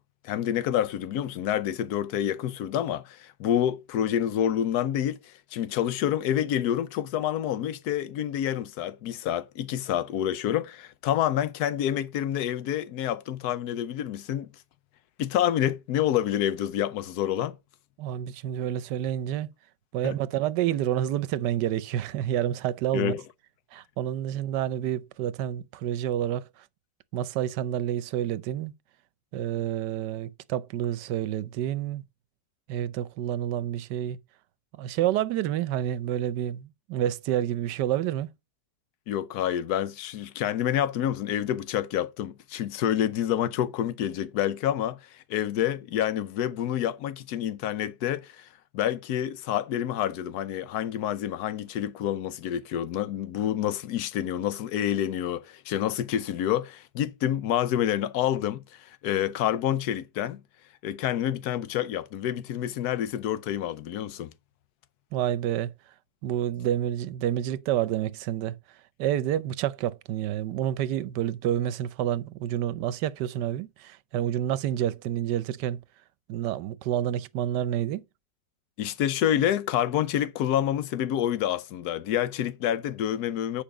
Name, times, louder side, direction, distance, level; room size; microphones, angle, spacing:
voice 1, 0.2-14.5 15.2-17.5 20.0-20.1 22.9-23.2 39.1-45.0 45.3-48.5 48.7-60.4 60.8-64.3 78.8-83.6, left 11 dB, 70° left, 1.2 m, -28 dB
voice 2, 18.0-19.5 19.9-23.2 23.7-26.4 27.1-28.7 29.3-32.0 32.7-34.2 34.8-38.3 65.1-65.7 66.2-68.6 69.0-75.8 76.3-78.0, right 11 dB, 85° right, 1.3 m, -28 dB
8.9 x 5.1 x 4.8 m
omnidirectional pair, 1.8 m